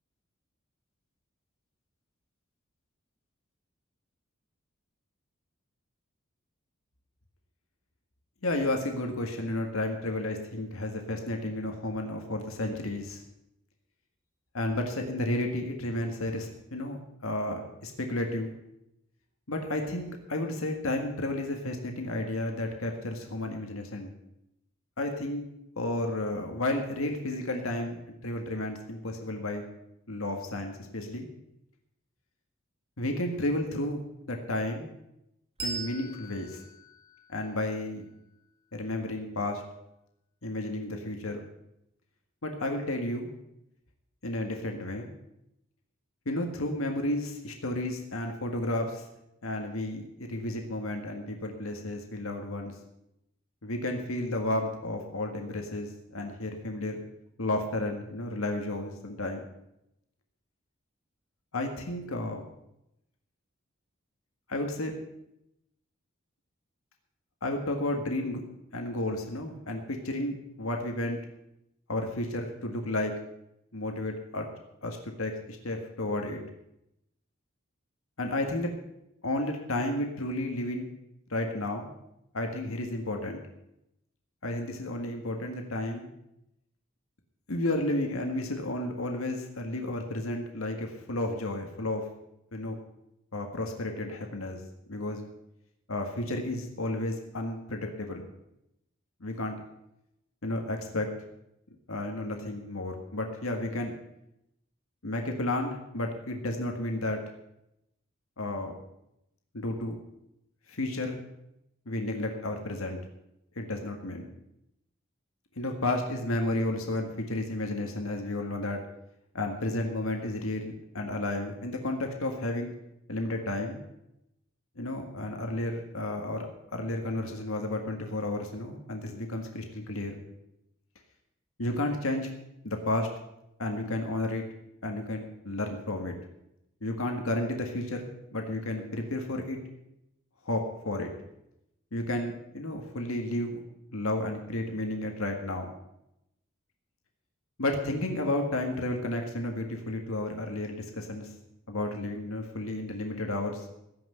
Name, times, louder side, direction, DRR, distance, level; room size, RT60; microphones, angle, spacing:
voice 1, 8.4-13.2 14.5-18.5 19.5-24.1 25.0-25.4 25.8-29.6 30.1-31.3 33.0-34.0 34.3-34.9 35.6-36.6 37.3-38.1 38.7-39.6 40.4-41.4 42.4-43.3 44.2-45.1 46.3-49.0 49.4-52.7 53.6-57.0 57.4-59.4 61.5-62.4 64.5-64.9 67.4-68.4 68.7-71.2 71.9-73.1 73.7-74.5 74.8-76.4 78.2-78.7 79.2-80.9 81.3-81.9 82.3-83.4 84.4-86.1 87.5-92.1 92.5-92.8 93.3-94.6 94.9-95.3 95.9-98.2 99.2-99.6 100.4-101.1 101.9-103.9 105.0-107.2 108.4-108.8 109.5-110.0 110.7-111.2 111.9-113.0 113.6-114.3 115.6-118.8 119.3-122.7 123.1-123.8 124.8-126.5 126.7-130.2 131.6-132.3 132.6-133.1 133.6-134.4 134.8-136.2 136.8-139.6 140.5-141.1 141.9-143.6 143.9-145.7 147.6-151.3 151.7-153.7, left 1 dB, 85° left, 3 dB, 1.8 m, -32 dB
Bell, 35.6-38.7, right 3 dB, 30° right, 2.9 m, -42 dB
15.5 x 6.2 x 9.1 m, 0.82 s
head